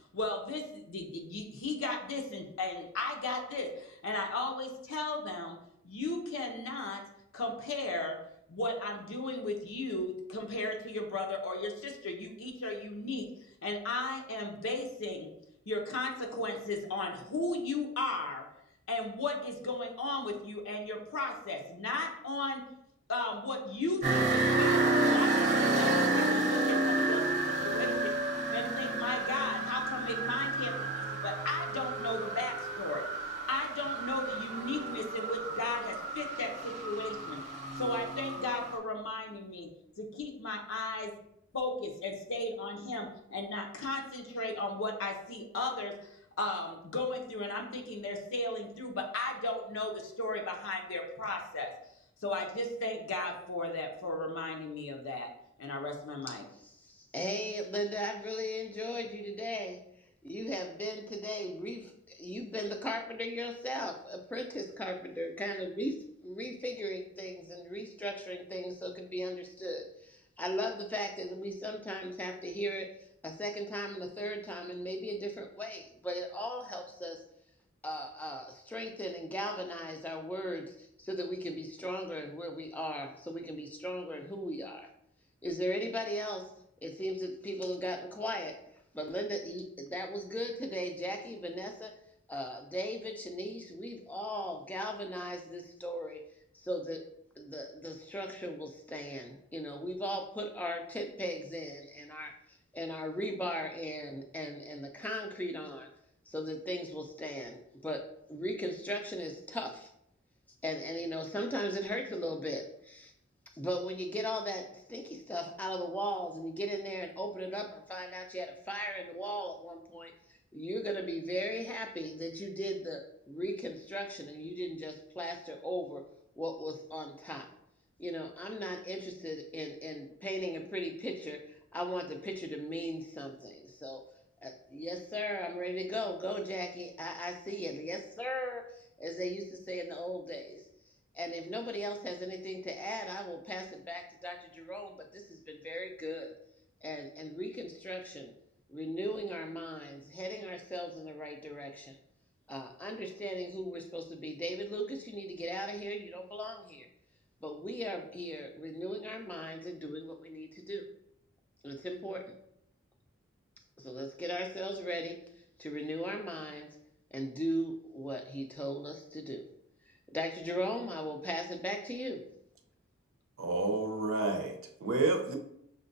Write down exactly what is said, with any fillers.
Well, this he got this and, and I got this. And I always tell them, you cannot compare what I'm doing with you compared to your brother or your sister. You each are unique, and I am basing your consequences on who you are and what is going on with you and your process, not on um, what you do. And think, my God, how come it mine can't be easy? But I don't know the backstory. I don't know the uniqueness in which God has fit that situation. So I thank God for reminding me to keep my eyes focused and stayed on him and not concentrate on what I see others um, going through. And I'm thinking they're sailing through, but I don't know the story behind their process. So I just thank God for that, for reminding me of that. And I rest my mic. Hey, Linda, I really enjoyed you today. You have been today, you've been the carpenter yourself, apprentice carpenter, kind of re refiguring things and restructuring things so it can be understood. I love the fact that we sometimes have to hear it a second time and a third time and maybe a different way, but it all helps us uh, uh, strengthen and galvanize our words so that we can be stronger in where we are, so we can be stronger in who we are. Is there anybody else? It seems that people have gotten quiet. But Linda, that was good today. Jackie, Vanessa, uh, David, Shanice, we've all galvanized this story so that the, the structure will stand. You know, we've all put our tent pegs in and our and our rebar in and, and the concrete on so that things will stand. But reconstruction is tough. And, and you know, sometimes it hurts a little bit. But when you get all that stinky stuff out of the walls and you get in there and open it up and find out you had a fire in the wall at one point, you're going to be very happy that you did the reconstruction and you didn't just plaster over what was on top. You know, I'm not interested in, in painting a pretty picture. I want the picture to mean something. So, uh, yes, sir, I'm ready to go. Go, Jackie. I, I see it. Yes, sir, as they used to say in the old days. And if nobody else has anything to add, I will pass it back to Doctor Jerome, but this has been very good. And, and reconstruction, renewing our minds, heading ourselves in the right direction, uh, understanding who we're supposed to be. David Lucas, you need to get out of here. You don't belong here. But we are here renewing our minds and doing what we need to do. It's important. So let's get ourselves ready to renew our minds and do what he told us to do. Doctor Jerome, I will pass it back to you. All right. Well,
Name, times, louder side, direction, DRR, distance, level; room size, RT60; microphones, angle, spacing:
voice 1, 0.1-5.6 5.8-7.0 7.3-8.2 8.5-13.3 13.6-15.3 15.7-18.5 18.9-22.7 23.1-28.1 28.5-33.1 33.5-37.4 37.8-39.7 40.0-41.2 41.5-51.7 52.2-55.3 55.6-56.4, left 2 dB, 85° left, 3 dB, 0.7 m, -35 dB
Bench Saw Ripping Once, 24.0-38.8, right 2 dB, 35° right, 0.7 m, -31 dB
voice 2, 56.5-59.8 60.2-66.0 66.2-77.2 77.8-84.9 85.4-86.5 86.8-88.6 88.9-91.9 92.3-96.2 96.5-97.0 97.4-105.9 106.3-109.9 110.6-113.1 113.5-120.1 120.5-126.0 126.4-127.5 128.0-134.0 134.4-140.7 141.1-146.3 146.8-148.3 148.7-152.0 152.5-156.9 157.4-160.9 161.6-162.4 163.8-165.2 165.6-166.8 167.1-169.5 170.1-172.2, equal, 10° left, 3 dB, 0.4 m, -38 dB
voice 3, 173.4-175.4, right 2 dB, 90° right, 3 dB, 0.6 m, -30 dB
6.4 x 2.2 x 2.6 m, 0.75 s
head